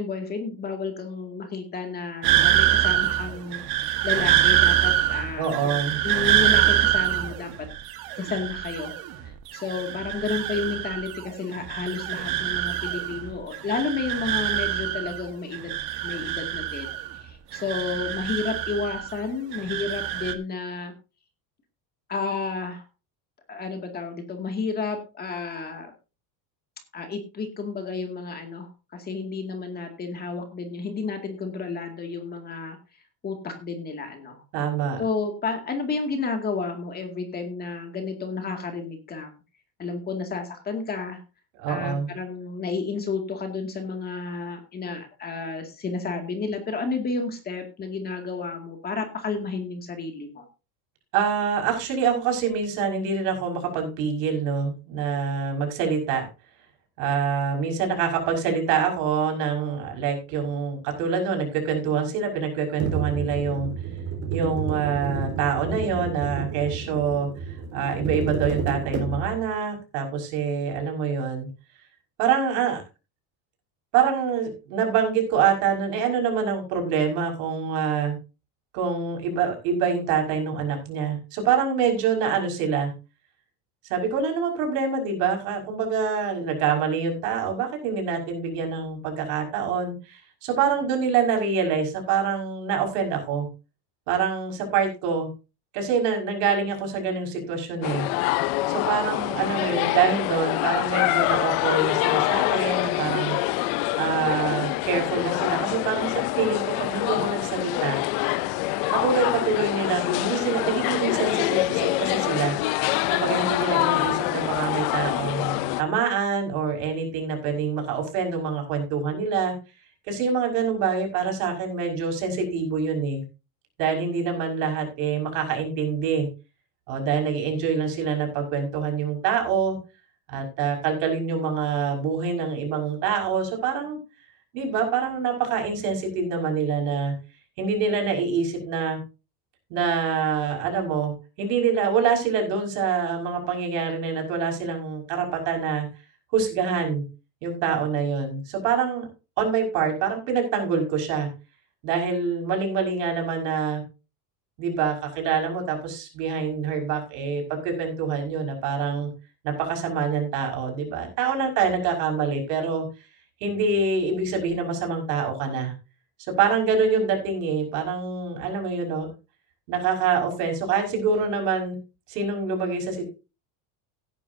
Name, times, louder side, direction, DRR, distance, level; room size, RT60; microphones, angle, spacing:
voice 1, 0.0-5.7 6.0-7.7 8.1-9.0 9.2-15.7 16.0-20.9 22.1-22.8 23.5-25.9 26.9-32.8 33.2-34.4 35.0-39.3 39.8-41.2 41.7-50.5, left 4 dB, 20° left, 5 dB, 2.2 m, -31 dB
sound 1, 2.2-9.2 9.5-11.2 11.5-13.3 13.5-15.2 15.5-17.2 17.5-19.2 19.5-20.3, right 13 dB, 50° right, 1.6 m, -24 dB
voice 2, 5.4-6.0 34.5-35.0 41.6-42.1 51.1-56.3 57.0-63.7 64.3-71.5 72.2-72.8 73.9-78.1 78.7-82.9 83.9-93.5 94.1-95.3 95.7-98.1 98.7-103.4 104.0-108.0 108.9-112.6 113.1-119.5 120.1-123.2 123.8-126.3 126.9-129.8 130.3-134.0 134.5-137.2 137.6-139.0 139.7-145.9 146.3-147.0 147.4-149.1 149.4-151.3 151.8-153.8 154.6-159.1 159.4-162.9 163.4-165.7 166.4-169.1 169.7-171.8 172.1-173.1, right 6 dB, 75° right, 2 dB, 5.8 m, -25 dB
Thunder Drum, 62.8-69.5, right 6 dB, 30° right, 4.2 m, -30 dB
Torino Lingotto centro commerciale., 97.8-115.8, left 19 dB, 55° left, 0.6 m, -25 dB
16.5 x 10.5 x 2.7 m, 0.30 s
cardioid pair, 165°, 46 cm